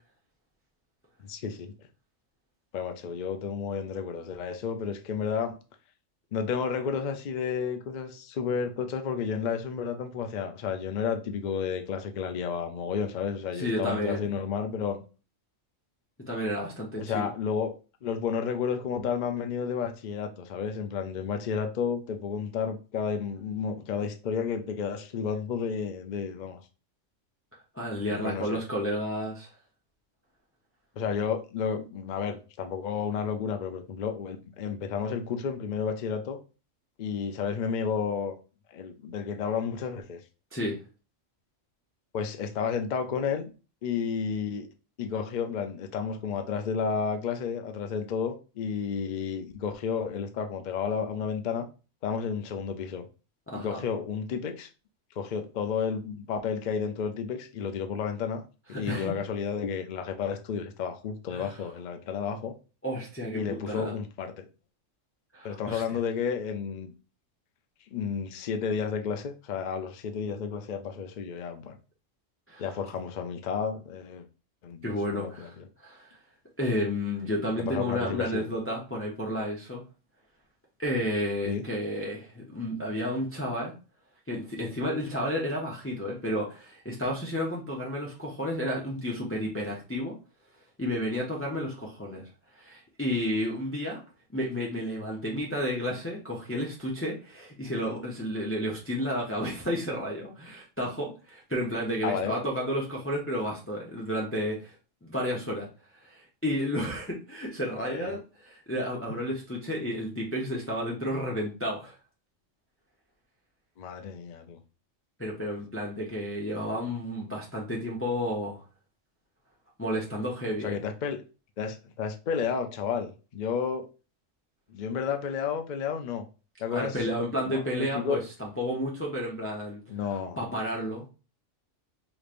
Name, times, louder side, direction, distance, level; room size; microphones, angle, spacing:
voice 1, 1.2-1.7 2.7-5.6 6.3-15.0 17.0-17.7 18.0-26.6 28.1-28.6 31.0-36.4 37.0-38.4 38.7-40.2 42.1-43.5 43.8-44.7 45.0-51.7 52.0-53.1 53.5-54.7 55.2-58.4 58.7-62.6 63.3-64.5 65.4-66.9 67.9-71.8 72.6-74.3 74.6-75.7 77.6-78.4 81.5-81.6 102.0-102.4 107.8-108.2 113.8-114.6 116.6-116.8 120.6-121.2 121.6-123.9 124.7-126.2 126.6-127.0 127.4-128.2 129.9-130.4, left 6 dB, 55° left, 0.5 m, -31 dB
voice 2, 13.6-14.2 16.2-17.3 27.7-29.5 40.5-40.8 53.5-53.8 58.7-59.1 61.3-61.5 62.8-63.9 65.3-65.8 72.5-72.6 74.8-76.2 76.6-79.8 80.8-83.7 84.3-90.1 90.8-92.2 92.5-94.0 94.3-104.7 105.0-105.7 106.0-112.0 115.2-118.6 119.8-120.7 126.7-129.8 130.4-131.1, equal, 15° left, 0.7 m, -31 dB
4.9 x 3.1 x 2.5 m
omnidirectional pair, 1.3 m